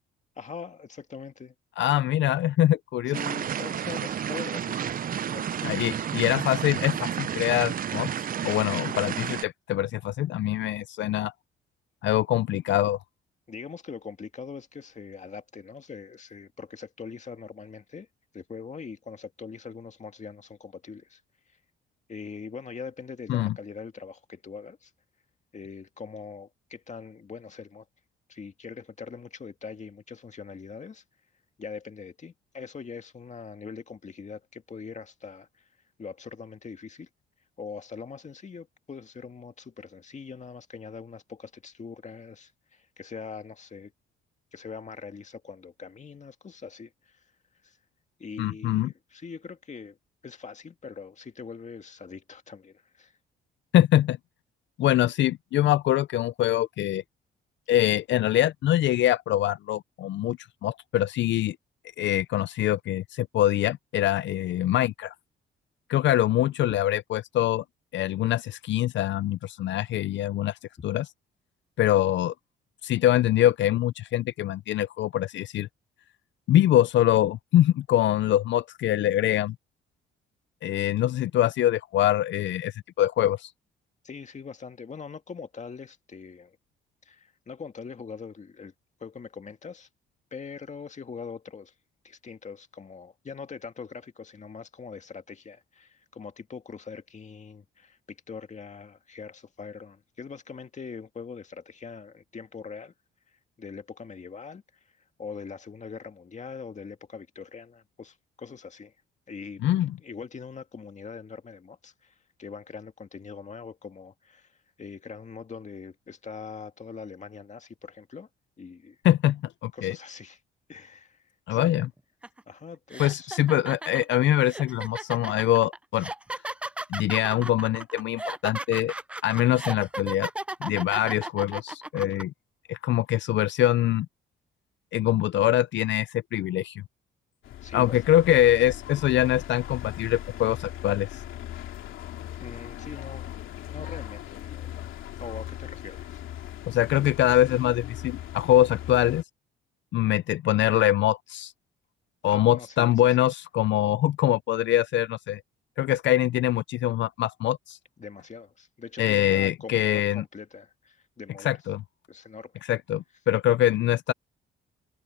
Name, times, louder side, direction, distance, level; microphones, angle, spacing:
voice 1, 0.4-1.5 3.1-5.0 5.3-6.1 8.6-9.3 13.5-18.1 18.3-21.2 22.1-24.9 25.5-27.9 28.3-31.0 31.6-35.7 36.0-37.1 37.6-43.9 44.5-47.2 47.6-47.8 48.2-50.0 50.2-53.2 66.7-66.8 84.0-86.6 87.0-88.7 89.0-89.9 90.3-91.7 92.0-102.9 103.3-104.6 104.9-108.9 109.3-109.6 110.0-118.3 118.6-119.0 119.7-120.4 120.7-121.2 121.5-121.7 122.5-123.4 137.6-138.1 142.4-143.3 143.6-144.7 145.2-146.2 152.3-153.2 158.0-161.5 162.1-162.7, left 5 dB, 35° left, 2.0 m, -42 dB
voice 2, 1.8-3.2 5.6-8.1 8.4-11.3 12.0-13.0 23.3-23.5 48.4-48.9 53.7-54.2 54.8-57.0 57.7-60.4 60.6-61.6 62.0-65.1 65.9-67.6 67.9-70.6 70.8-71.0 71.8-72.3 72.8-75.7 76.5-79.5 80.6-83.5 109.6-109.9 119.0-120.0 121.5-121.9 123.0-126.1 126.9-128.9 129.2-130.3 130.6-132.3 132.7-134.1 134.9-136.8 137.7-141.2 146.7-149.2 149.9-151.5 152.2-155.4 155.8-157.8 159.0-160.2 161.4-161.8 162.7-164.1, left 13 dB, 65° left, 0.5 m, -24 dB
sound 1, 3.1-9.4, right 9 dB, 45° right, 0.6 m, -31 dB
sound 2, 122.2-122.4 122.9-132.2, right 1 dB, 5° right, 0.4 m, -35 dB
sound 3, 137.4-149.2, left 12 dB, 85° left, 2.7 m, -39 dB
cardioid pair, 90°, 20 cm